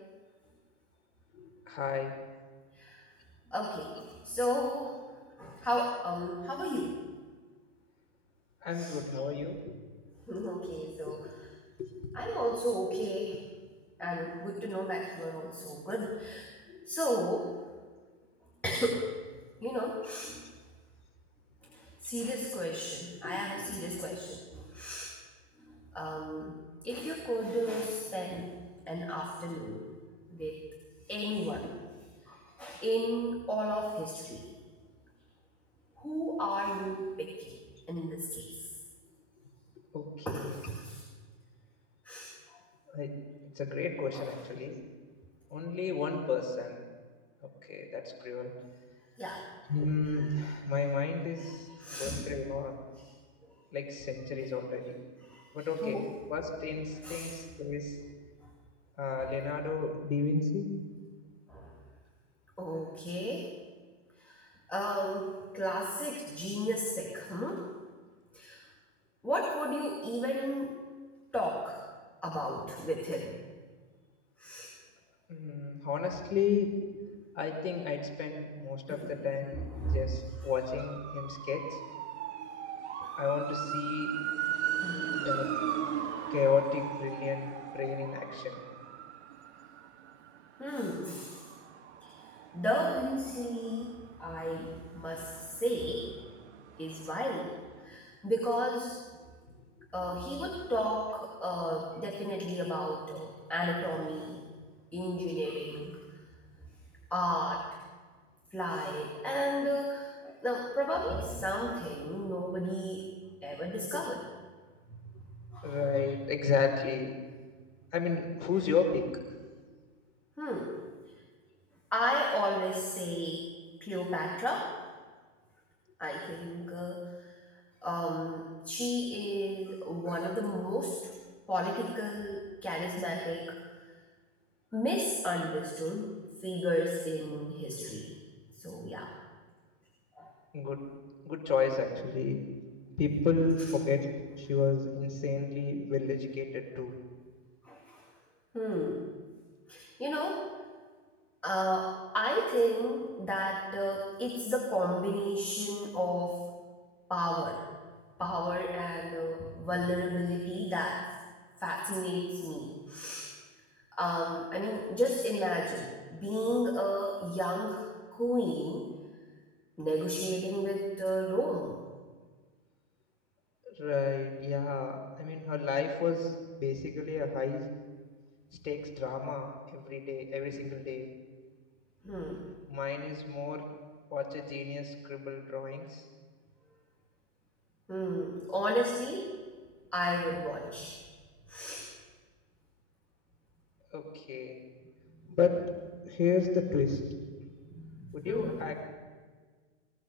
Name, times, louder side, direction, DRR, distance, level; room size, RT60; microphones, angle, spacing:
voice 1, 1.3-2.1 8.6-9.7 11.1-11.2 11.8-12.1 12.9-13.0 14.0-14.1 16.7-16.9 23.2-23.5 23.9-24.0 39.9-40.6 42.9-43.1 43.6-44.8 45.5-46.8 47.4-48.5 49.7-52.8 53.7-55.0 55.5-56.0 56.3-58.0 59.0-60.7 75.3-76.7 77.3-81.8 83.2-84.2 85.2-85.5 86.3-88.6 113.9-114.1 115.6-117.1 117.9-119.2 140.5-140.8 141.2-142.4 143.0-144.1 144.4-146.9 173.7-177.7 178.6-181.1 182.7-183.7 184.1-186.1 193.9-194.6 195.3-195.6 196.0-197.0 198.1-198.7, left 5 dB, 75° left, 4 dB, 5.5 m, -32 dB
voice 2, 3.5-7.0 8.7-9.0 10.3-11.5 12.1-13.4 14.0-16.5 16.9-17.5 18.6-19.1 19.6-20.4 21.7-25.1 25.6-26.5 26.8-28.5 28.9-29.8 30.3-30.6 31.1-31.7 32.2-34.4 36.0-37.5 37.9-38.5 40.3-41.0 42.0-42.6 44.1-44.4 49.2-49.5 50.1-50.3 51.4-51.5 51.8-52.3 53.0-53.1 55.3-56.1 57.0-57.3 59.2-59.3 61.5-61.8 62.6-63.5 64.2-67.7 68.3-68.7 69.2-70.8 71.3-71.8 72.2-73.4 74.4-74.7 78.9-79.3 79.5-80.1 80.4-80.5 83.0-83.1 84.8-85.1 90.6-91.5 92.0-92.1 92.5-96.1 96.8-99.0 99.9-104.5 104.9-106.1 107.1-107.7 108.5-113.1 113.4-114.2 115.5-115.8 120.4-120.8 121.9-123.5 123.8-124.7 126.0-127.3 127.8-131.1 131.5-133.6 134.7-136.1 136.4-138.2 138.5-139.1 140.2-140.3 147.6-148.0 148.5-149.1 149.7-150.5 151.4-156.4 157.1-157.6 158.2-161.1 161.6-163.3 163.9-167.8 168.1-168.9 169.8-171.8 182.0-182.5 187.9-189.4 189.9-190.9 191.5-191.9 197.7-198.6, equal, 5° left, -2 dB, 2.4 m, -34 dB
sound 1, 80.8-94.5 94.9-97.5 97.7-97.8, right 10 dB, 70° right, 1.5 m, -38 dB
24.5 x 18.0 x 7.0 m, 1.4 s
supercardioid pair, 165°, 35 cm